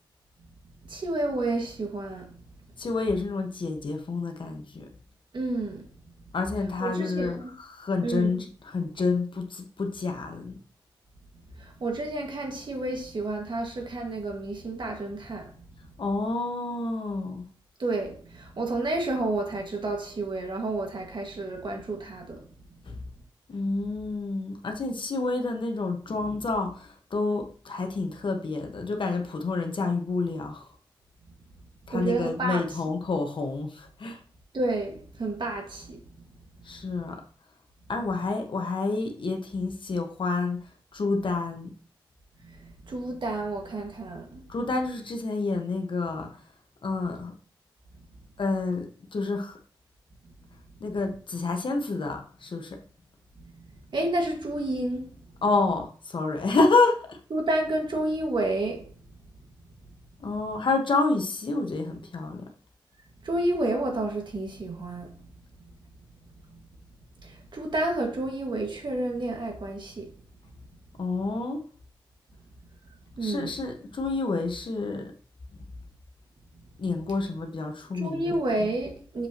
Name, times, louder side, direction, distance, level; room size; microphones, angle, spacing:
voice 1, 0.9-2.4 5.3-5.9 6.8-7.5 8.0-8.3 11.6-15.5 17.8-22.4 31.9-32.7 34.5-36.0 42.4-44.5 53.9-55.2 57.3-58.9 63.2-65.3 67.2-70.1 73.1-73.6 77.9-79.3, right 2 dB, 65° right, 1.8 m, -30 dB
voice 2, 2.8-4.8 6.3-10.6 16.0-17.4 22.9-23.0 23.5-30.6 31.9-34.2 36.6-37.2 37.9-40.6 40.9-41.7 44.5-46.3 46.8-47.3 48.4-49.6 50.8-52.8 55.4-57.2 60.2-62.4 71.0-71.6 73.2-75.0 76.8-78.7, left 3 dB, 70° left, 1.3 m, -28 dB
7.2 x 5.4 x 2.9 m
cardioid pair, 50°, 9 cm